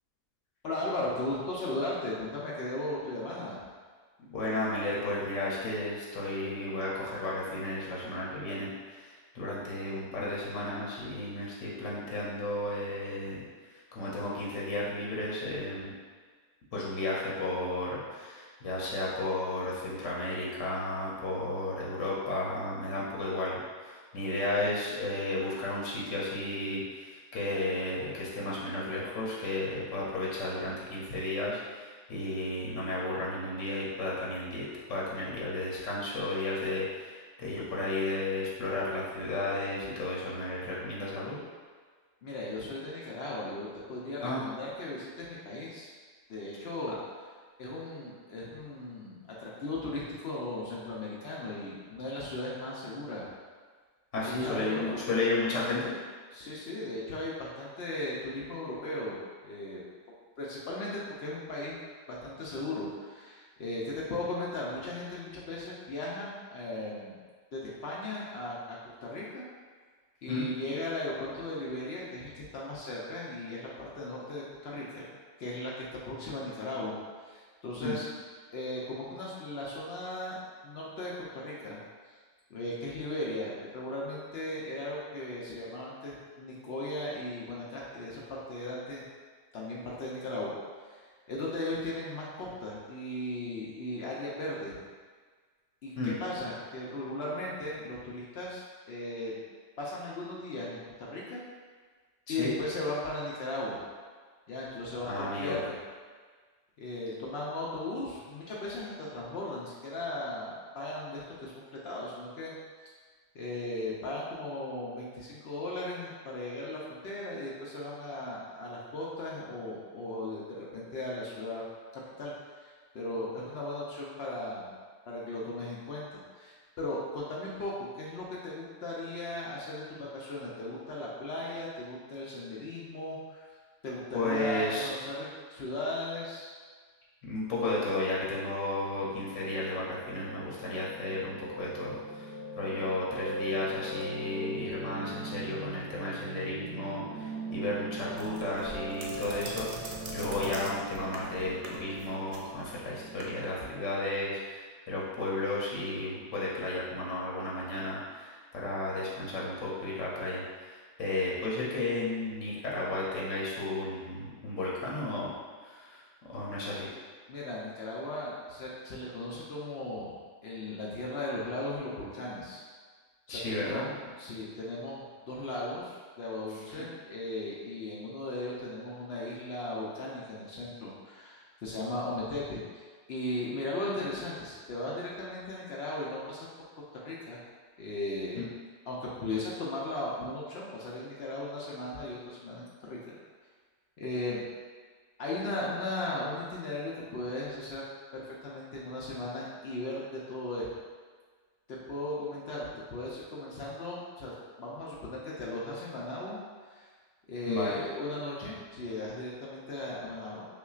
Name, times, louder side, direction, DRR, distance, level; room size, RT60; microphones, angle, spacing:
voice 1, 0.6-3.6 42.2-45.9 46.3-47.0 47.6-53.3 54.2-54.8 56.3-59.8 60.4-67.2 67.5-69.5 70.2-75.1 75.4-77.0 77.2-78.1 78.5-81.8 82.5-89.0 89.5-90.5 90.9-91.0 91.3-94.8 95.8-99.4 99.8-100.8 101.1-101.4 102.3-103.8 104.5-105.1 105.4-105.8 106.8-112.6 113.3-121.6 121.9-122.3 122.6-124.7 125.1-133.5 133.8-136.5 167.3-170.2 170.4-172.7 173.3-173.9 174.2-186.5 186.8-187.4 187.8-188.5 188.9-193.1 194.0-194.4 195.2-200.7 201.7-206.4 206.6-206.9 207.3-210.5, left 2 dB, 65° left, -5 dB, 0.8 m, -37 dB
voice 2, 4.3-15.9 16.7-41.4 44.2-44.4 54.1-56.0 70.3-70.5 77.8-78.0 96.0-96.2 102.3-102.5 105.0-105.6 134.1-134.9 137.2-165.3 165.6-166.9 173.3-173.9 176.5-176.8 188.4-188.5 207.5-207.8, left 2 dB, 85° left, -5 dB, 1.1 m, -33 dB
Piano, 139.0-153.4, right 2 dB, 75° right, 0.9 m, -41 dB
sound 1, 148.2-153.3, right 2 dB, 60° right, 0.6 m, -43 dB
5.5 x 2.2 x 2.4 m, 1.5 s
omnidirectional pair, 1.3 m